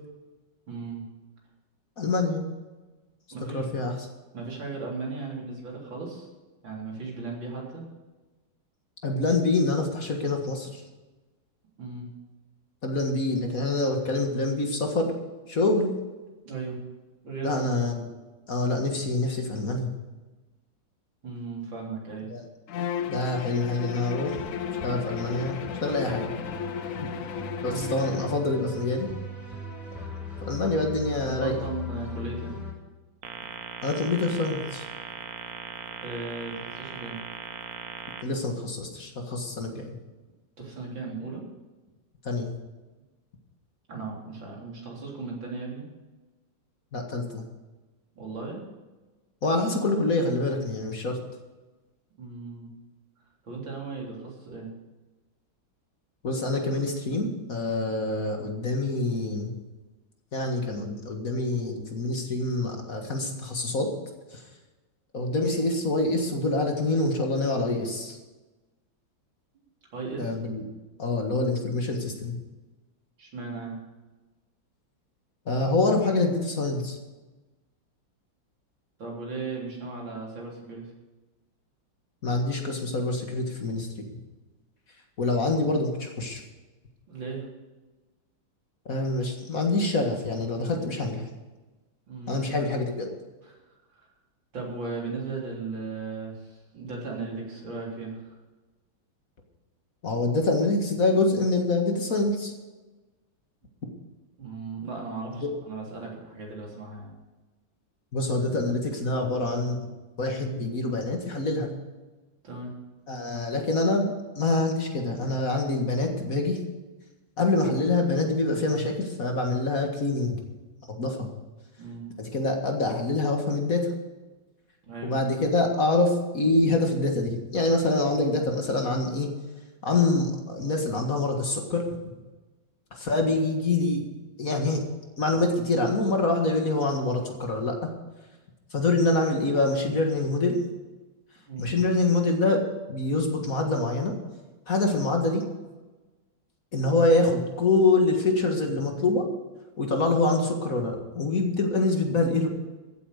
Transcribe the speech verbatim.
امم المانيا استقرار مفيش فيها احسن. مفيش حاجة غير ألمانيا يعني بالنسبة لك خالص؟ يعني مفيش بلان بي حتى؟ بلان بي ان انا افتح شركه هنا في مصر، امم ده بلان بي. لكن انا لو اتكلم بلان بي في سفر شغل، أيوه غير لا ألمانيا. انا اه لا نفسي نفسي في المانيا. امم فاهمك أيوه. ده ده حلم حلمي ان انا اروح اشتغل في المانيا، اشتغل اي حاجه، بس طبعا افضل يبقى في مجالي. في المانيا بقى الدنيا أنت رايقه. أصلا كلية إيه؟ انا كمبيوتر ساينس، آه، تخصصه فين؟ لسه ما اتخصصتش، هتخصص السنه الجايه. أنت في سنة كام؟ أولى؟ تانية. أنا مش ع- مش تخصصكم من تانية يا ابني؟ لا تالتة. والله؟ هو على حسب كل كلية، خلي بالك يعني مش شرط. امم طب أنت ناوي تتخصص إيه؟ بص أنا كمان ستريم آه قدامي، يعني كان قد- قدامي في المين ستريم آه خمس تخصصات. قدامي سي اس واي اس، ودول أعلى اتنين، وإن شاء الله ناوي على اي اس. أي اه إس؟ بال- آه، اللي هو الانفورميشن سيستم. اشمعنى يعني؟ آه هو أقرب حاجة للداتا ساينس. طب وليه مش ناوي على سايبر سيكيورتي؟ ما عنديش قسم سايبر سيكيورتي في المين ستريم، ولو عندي برضه ما كنتش أخش. ليه؟ آه مش ما عنديش شغف، يعني لو دخلت مش هنجح. أنا مش حابب الحاجة دي بجد. طب وبالنسبة لل data analytics ايه رأيك فيها؟ ما هو الداتا اناليتكس ده جزء من الداتا ساينس. مم، لا انا ما اعرفش صح، انا بسألك الحاجات اللي بسمعها يعني. بص هو الداتا اناليتكس ده عبارة عن واحد بيجيله بيانات يحللها. تمام. آه لكن انا ما عنديش كده. انا عندي البيانات باجي قبل ما احللها، البيانات دي بيبقى فيها مشاكل، فبعمل لها كليننج، انضفها. مم. بعد كده ابدا احللها وافهم الداتا، ايوه. وبعد كده اعرف ايه هدف الداتا دي. يعني مثلا لو عندك داتا مثلا عن ايه، عن الناس اللي عندها مرض السكر، فبيجي لي يعني معلومات كتير عنهم مره واحده، يقول لي هو عنده مرض سكر ولا لا. فدور ان انا اعمل ايه بقى، ماشين ليرنينج موديل. مم. الماشين ليرنينج موديل ده بيظبط معادله معينه. هدف المعادله دي ان هو ياخد كل الفيتشرز اللي مطلوبه، ويطلع له هو عنده سكر ولا لا، وبتبقى نسبه بقى الايرور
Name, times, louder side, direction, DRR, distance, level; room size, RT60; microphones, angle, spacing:
voice 1, 0.7-1.0 3.3-3.6 4.3-6.3 6.6-7.8 11.8-12.1 16.4-16.8 17.2-17.6 21.2-22.3 27.6-28.1 31.3-32.6 36.0-37.1 40.6-41.4 43.9-45.8 48.2-48.6 52.2-52.7 53.4-54.7 69.9-70.4 71.9-72.0 73.2-73.7 79.0-80.9 87.1-87.4 92.1-92.5 93.4-94.1 94.5-98.4 104.4-107.1 112.4-112.7 121.8-122.1 124.8-125.1 133.2-133.3 141.5-141.8, right 4 dB, 75° right, -2 dB, 4.4 m, -36 dB
voice 2, 2.0-2.4 3.5-4.1 9.0-10.8 12.8-15.1 15.5-15.9 17.4-18.0 18.5-19.9 22.3-22.4 23.1-24.4 24.8-26.4 27.6-29.1 30.4-31.6 33.8-34.9 38.2-39.9 42.3-42.5 46.9-47.4 49.4-51.2 56.2-59.5 60.3-63.9 64.3-64.4 65.1-68.2 70.2-70.6 71.0-72.4 75.5-77.0 82.2-84.2 85.2-86.4 88.9-91.3 92.3-93.1 100.0-102.5 105.4-105.5 108.1-109.8 110.2-111.7 113.1-114.1 114.4-116.6 117.4-120.5 121.0-121.3 122.2-123.9 125.0-129.3 129.8-131.8 132.9-134.0 134.4-134.8 135.2-137.9 138.7-140.6 141.6-142.6 142.9-144.1 144.7-145.4 146.7-149.3 149.8-152.5, left 2 dB, 45° left, 3 dB, 2.1 m, -25 dB
Bowed string instrument, 22.7-28.5, left 8 dB, 80° left, 0.7 m, -34 dB
sound 1, 24.3-32.7, left 2 dB, 20° right, 5.2 m, -39 dB
sound 2, 33.2-38.2, right 7 dB, 55° right, 1.3 m, -39 dB
15.0 x 8.6 x 7.0 m, 1.2 s
omnidirectional pair, 2.1 m